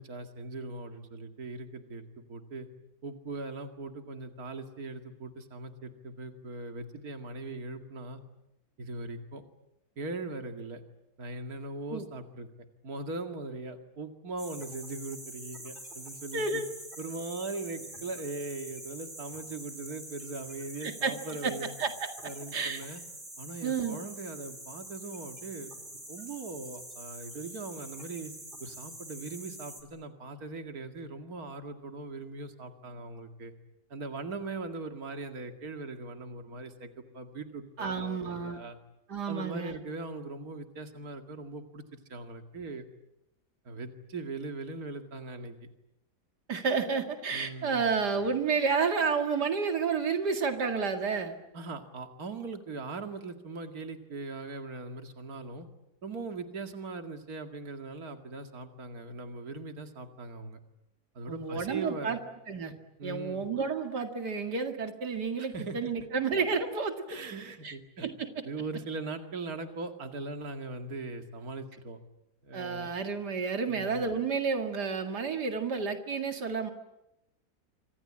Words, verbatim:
சா செஞ்சுருவோம் அப்படின்னு சொல்லிட்டு இருக்கத்த எடுத்து போட்டு, உப்பு அதெல்லாம் போட்டு கொஞ்சம் தாளிச்சு எடுத்து போட்டு சமைச்சு எடுத்துட்டு போய் ப வச்சுட்டு என் மனைவிய எழுப்புனா, இதுவரைக்கும் கேழ்வரகுல நான் என்னென்னவோ சாப்ட்டுருக்கேன். மொத முறையா உப்மா ஒண்ணு செஞ்சு குடுத்துருக்கீங்க அப்படின்னு சொல்லிட்டு, ஒரு மாரி நெக்ல "ஏய் இதனால சமைச்சு குடுத்ததே பெருசு அமைதியா சாப்பாட வையி" அப்படின்னு சொன்னேன். ஆனா என் ம். குழந்தை அத பார்த்ததும் அப்படியே ரொம்ப அ இதுவரைக்கும் அவங்க அந்த மாரி ஒரு சாப்பாட்ட விரும்பி சாப்ட்டத நான் பார்த்ததே கிடையாது. ரொம்ப ஆர்வத்தோடும், விரும்பியும் சாப்ட்டாங்க அவங்களுக்கு. அந்த வண்ணமே வந்து ஒரு மாரி அந்த கேழ்வரகு வண்ணம் ஒரு மாரி சிகப்பா பீட்ரூட் கலர்ல வரும் ஆமா. இல்லையா? அந்த ஆமாங்க. மாரி இருக்கவே அவங்களுக்கு ரொம்ப வித்தியாசமா இருக்கு. ரொம்ப புடிச்சிருச்சு அவங்களுக்கு. வச்சு வெளு வெளுன்னு வெளுத்தாங்க அன்னைக்கு. ஆ ம். உண்மையிலே அதாவது அவங்க மனைவி அதுக்கப்புறம் விரும்பி சாப்பிட்டாங்களா அத? ஆஹா. அ அவங்களுக்கு ஆரம்பத்துல சும்மா கேலிக்காக அந்த மாரி சொன்னாலும், ரொம்பவும் வித்தியாசமா இருந்துச்சே அப்படிங்கிறதுனால அப்படிதான் சாப்ட்டாங்க. நம்ம விரும்பி தான் சாப்ட்டாங்க அவங்க. அதோட உங்க உடம்ப பசியும் வேற. பார்த்துக்கங்க. என் ம். உங்க உடம்ப பார்த்துக்கங்க. எங்கேயாவது கடைசியில நீங்களே கிச்சன்ல நிக்கிற மாரி ஆயிறப்போது. அது ஒரு சில நாட்கள் நடக்கும். அதெல்லாம் நாங்க வந்து சமாளிச்சுருவோம். அ ஆ அருமை, அருமை. ம். அதாவது உண்மையிலேயே உங்க மனைவி ரொம்ப லக்கின்னே சொல்லலாம்.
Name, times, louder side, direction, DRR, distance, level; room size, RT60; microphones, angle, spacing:
voice 1, 0.0-2.7 3.0-8.2 8.8-9.4 10.0-10.8 11.2-12.5 12.8-16.6 17.0-21.7 22.2-23.0 23.4-25.7 26.1-28.3 28.6-33.5 33.9-38.8 39.3-41.8 42.1-42.9 43.6-45.6 47.3-47.8 51.5-55.7 56.0-60.6 61.1-62.2 63.0-63.4 65.4-65.9 67.1-68.1 68.4-72.0 72.4-72.9 73.7-74.1, right 3 dB, 65° right, 6 dB, 2.6 m, -40 dB
sound 1, 14.4-29.8, right 1 dB, 30° right, 4.6 m, -45 dB
voice 2, 16.3-16.6 20.8-21.1 21.4-22.1 22.5-22.8 23.6-24.0 37.8-38.6 39.1-39.8 46.5-51.4 61.3-62.2 62.5-62.7 63.0-67.0 67.6-67.8 68.0-68.4 72.5-76.7, right 5 dB, 85° right, 5 dB, 2.7 m, -30 dB
26.5 x 25.5 x 8.8 m, 0.87 s
omnidirectional pair, 1.7 m